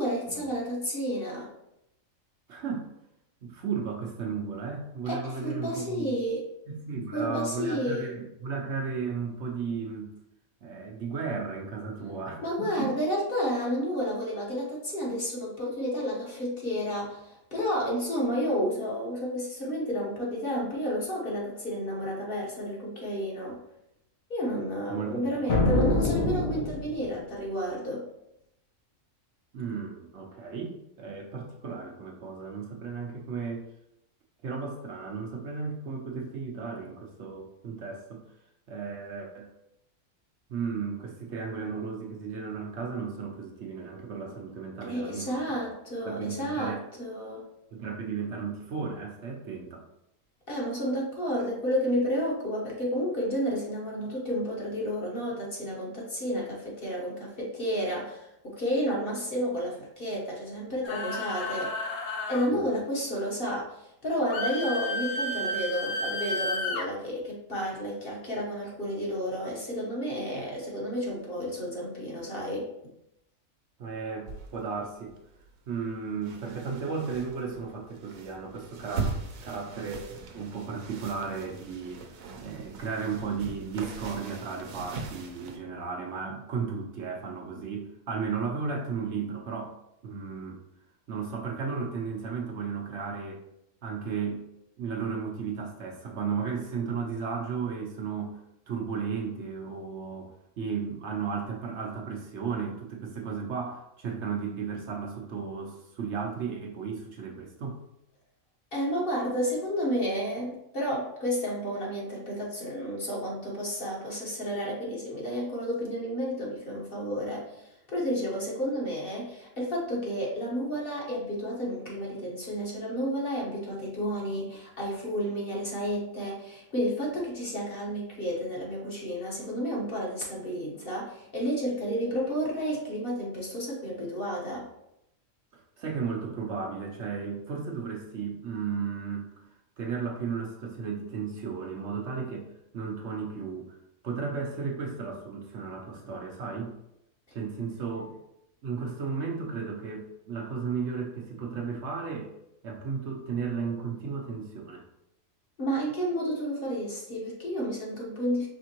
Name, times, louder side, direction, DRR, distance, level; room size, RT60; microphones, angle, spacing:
voice 1, 0.0-1.5 5.1-6.5 7.1-8.0 12.4-23.6 24.3-28.0 44.8-47.4 50.5-61.7 62.3-72.7 108.7-134.6 155.6-158.5, equal, 45° left, -4 dB, 1.3 m, -31 dB
voice 2, 2.5-2.9 3.4-6.2 6.7-10.1 10.6-12.9 24.9-25.3 25.6-25.8 29.5-33.7 34.4-38.2 38.7-39.5 40.5-45.7 46.0-46.8 47.7-49.8 62.5-62.8 73.8-75.2 75.7-89.8 90.0-90.6 91.1-93.4 93.8-94.5 94.8-98.4 98.7-107.8 135.5-139.3 139.8-142.5 142.7-143.8 144.0-146.7 147.3-148.2 148.6-152.3 152.6-154.8, right 5 dB, 65° right, 0 dB, 0.9 m, -34 dB
sound 1, 25.5-27.2, left 2 dB, 90° left, 1.4 m, -25 dB
sound 2, 60.8-62.5 64.3-66.8, left 1 dB, 75° left, 1.0 m, -32 dB
sound 3, 74.3-85.6, right 4 dB, 85° right, 1.1 m, -40 dB
5.0 x 3.4 x 2.9 m, 0.83 s
omnidirectional pair, 1.4 m